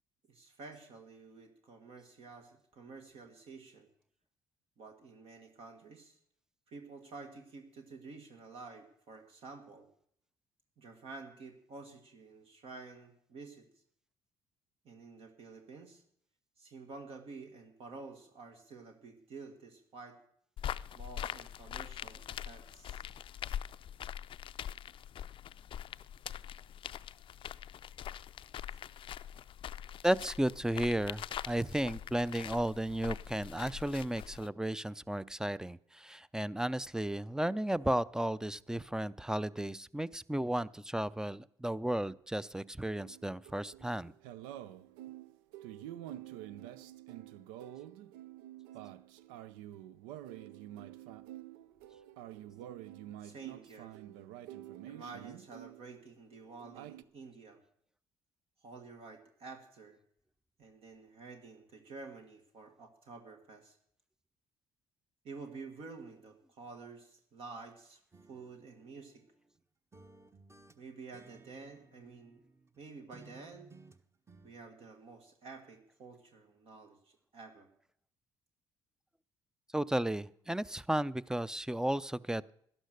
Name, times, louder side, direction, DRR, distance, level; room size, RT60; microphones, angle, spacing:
voice 1, 0.3-3.9 4.8-6.2 6.7-9.9 10.8-13.7 14.9-16.0 16.6-20.2 21.0-23.1 53.2-53.9 54.8-57.6 58.6-60.0 60.6-63.8 65.2-68.0 68.3-69.2 70.8-72.4 72.8-73.8 74.4-77.7, right 4 dB, 60° right, 4 dB, 1.6 m, -50 dB
sound 1, 20.6-34.5, left 10 dB, 50° left, 0.4 m, -43 dB
voice 2, 30.0-44.1 79.7-82.5, right 1 dB, 5° right, 18 dB, 0.5 m, -34 dB
sound 2, 43.0-56.1 56.3-57.0, right 12 dB, 85° right, 0.5 m, -48 dB
sound 3, 68.1-69.6 69.9-72.8 73.1-74.5, right 3 dB, 25° right, 1.2 m, -59 dB
11.5 x 11.0 x 6.6 m, 0.65 s
hypercardioid pair, 60°, 11 cm